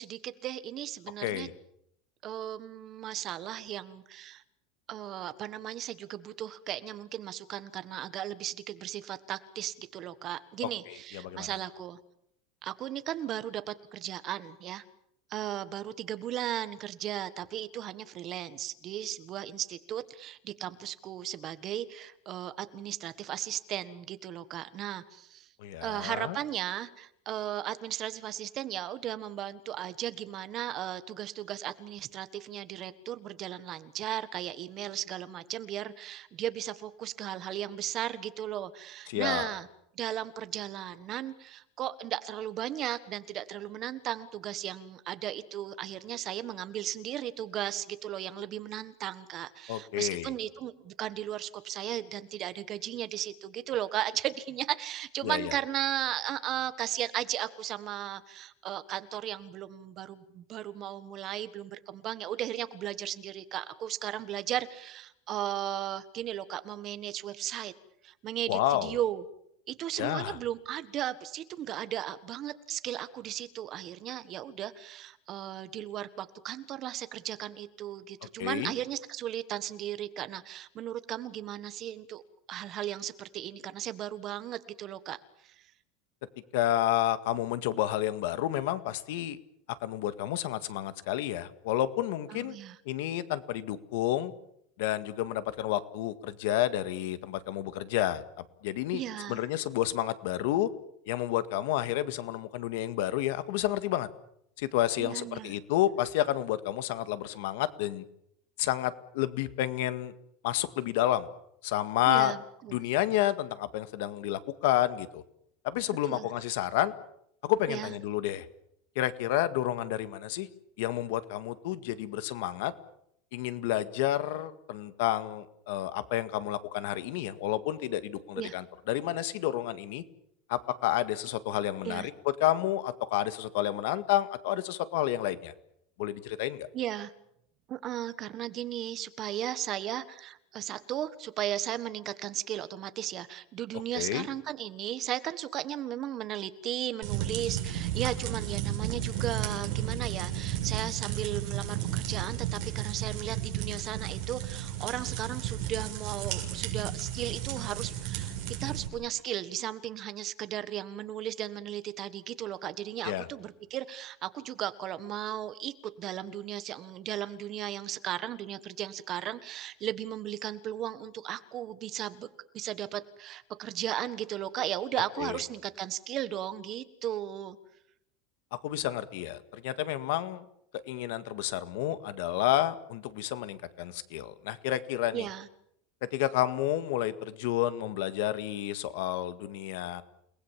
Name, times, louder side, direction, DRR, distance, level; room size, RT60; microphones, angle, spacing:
voice 1, 0.0-1.5 2.2-4.4 4.9-12.0 12.6-14.8 15.3-25.5 25.8-39.7 39.9-67.7 68.0-69.2 69.7-82.2 82.5-85.2 85.4-85.5 92.3-92.8 98.9-99.4 105.0-105.5 112.1-112.8 116.0-116.3 117.7-117.9 128.4-128.6 131.8-132.1 136.7-137.1 137.7-172.3 172.5-177.6 185.1-185.5, right 12 dB, 30° right, 13 dB, 1.4 m, -36 dB
voice 2, 11.1-11.5 25.6-26.4 39.1-39.5 49.7-50.3 55.2-55.5 68.5-69.0 70.0-70.4 78.4-78.7 86.5-89.4 89.8-92.6 92.9-94.3 94.8-98.2 98.6-99.0 99.3-100.7 101.1-104.1 104.6-108.0 108.6-110.1 110.4-111.3 111.6-112.3 112.7-115.2 115.6-116.9 117.4-118.5 119.0-120.5 120.8-122.7 123.3-130.0 130.5-132.1 132.4-135.5 136.0-136.7 143.9-144.3 163.0-163.3 175.2-175.4 178.6-180.4 180.9-185.3 186.1-190.0, left 13 dB, 70° left, 13 dB, 1.9 m, -30 dB
sound 1, 147.0-158.9, right 11 dB, 45° right, 6.5 m, -33 dB
29.5 x 19.5 x 7.4 m, 0.73 s
supercardioid pair, 170°, 0 cm